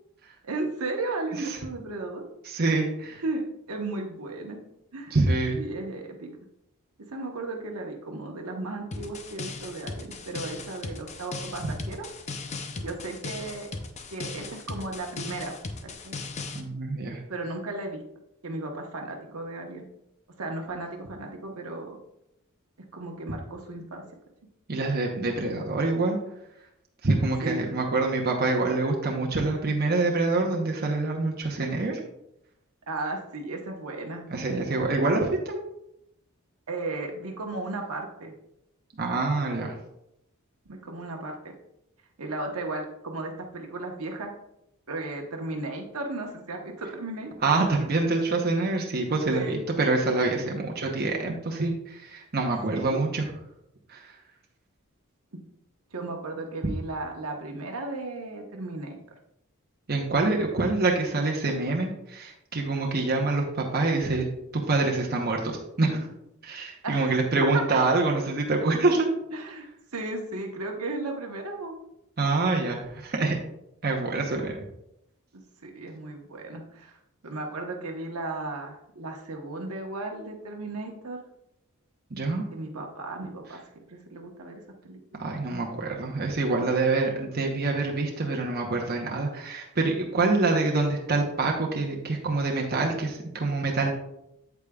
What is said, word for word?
¿En serio? ¿Alicia es un depredador? Sí, Es muy buena. sí. Sí, es épica. Esa me acuerdo que la vi como de las más antiguas que he visto de Alien, pero esa del octavo pasajero, yo sé que, que esa es como la primera, ¿cachai? Ya. Pero nunca la he visto, que mi papá es fanático de Alien. O sea, no fanático, fanático, pero es como que marcó su infancia, ¿cachai? Y las de Depredador igual. Sí, como que Sí, me acuerdo a mi papá igual le gusta mucho la primera de Depredador donde sale el Arnold Schwarzenegger. ah, sí, esa es buena. Así, así, igual, ¿igual lo has visto? Eh, vi como una parte, Ah, ya. vi como una parte. Y la otra igual, como de estas películas viejas, eh, Terminator, no sé si has visto Terminator. Ah, también del Schwarzenegger, sí, pues se la he Sí, visto, pero esa la vi hace mucho tiempo, sí. No me acuerdo sí. mucho. Yo me acuerdo que vi la, la primera de Terminator. ¿En cuál, cuál es la que sale ese meme? Que como que llama a los papás y dice, tus padres están muertos. Y como que les pregunta algo, no sé si te acuerdas. Sí, sí, creo que es la primera, po. Ah, ya. Es buena ese meme. Sí, es muy buena. Me acuerdo que vi la, la segunda igual de Terminator. ¿Ya? Y mi papá, mi papá siempre se le gusta ver esas películas. Ay, no me acuerdo. Es igual, la debe haber- debí haber visto, pero no me acuerdo de nada. Pero ¿y ¿cuál es la de donde está el Paco, que, que es como de metal, que es como metal?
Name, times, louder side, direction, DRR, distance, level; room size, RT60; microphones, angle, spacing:
voice 1, 0.4-2.2 3.2-4.6 4.9-5.2 5.6-6.3 7.1-12.1 12.8-13.7 14.1-15.6 15.8-16.2 17.3-18.0 18.4-19.8 20.4-22.0 22.9-24.1 27.4-27.6 32.9-34.2 36.7-38.3 40.7-41.5 42.2-44.3 44.9-47.3 49.3-49.6 52.7-53.0 55.3-55.4 55.9-59.0 66.8-67.1 67.5-67.8 69.3-69.7 69.9-71.8 74.2-74.5 75.3-77.0 77.2-81.2 82.5-83.6 83.9-85.2, right 2 dB, 80° right, 2 dB, 1.2 m, -35 dB
voice 2, 2.4-3.2 5.1-5.6 11.6-11.7 16.5-17.2 24.7-26.2 27.0-32.0 34.3-35.5 39.0-39.7 47.4-53.2 53.9-54.1 56.6-56.7 59.9-64.3 64.5-66.1 66.4-69.1 72.2-73.4 73.8-74.6 82.1-82.4 85.2-93.9, right 3 dB, 45° right, 0 dB, 0.9 m, -26 dB
sound 1, 8.9-16.6, left 3 dB, 30° left, 0.6 m, -37 dB
8.4 x 8.3 x 2.4 m, 0.82 s
head